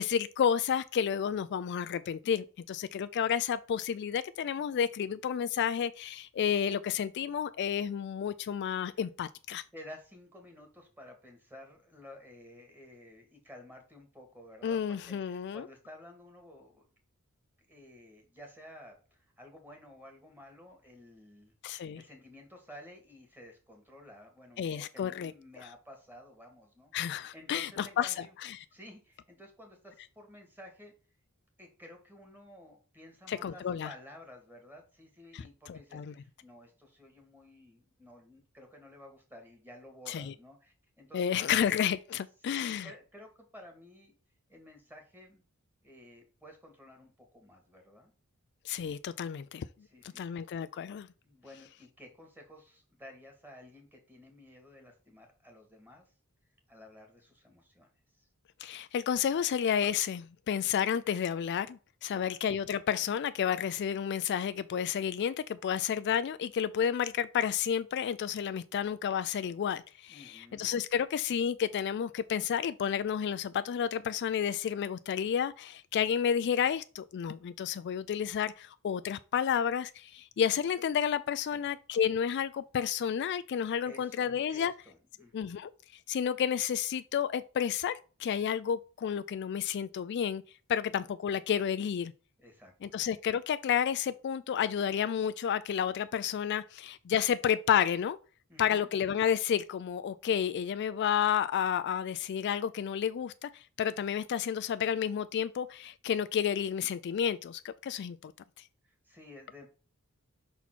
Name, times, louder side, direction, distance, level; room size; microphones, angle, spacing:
voice 1, 0.0-9.6 14.6-15.7 21.6-22.0 24.6-25.3 26.9-28.1 33.3-33.9 35.3-36.1 40.1-40.3 41.1-42.9 48.6-49.7 50.0-51.1 58.6-84.7 85.3-85.7 86.1-90.4 90.7-92.1 92.8-98.2 98.6-108.3, left 8 dB, 50° left, 0.3 m, -31 dB
voice 2, 9.7-16.9 17.7-26.9 27.3-28.3 28.7-31.0 31.6-41.2 42.4-44.1 44.5-45.4 45.8-48.1 49.8-50.4 51.2-56.1 56.7-57.9 58.2-58.3 62.1-62.4 70.1-70.7 81.5-81.7 83.8-85.3 90.9-91.0 92.4-92.9 98.5-98.9 108.8-109.7, left 1 dB, 10° right, 1.9 m, -53 dB
5.7 x 4.2 x 4.3 m
head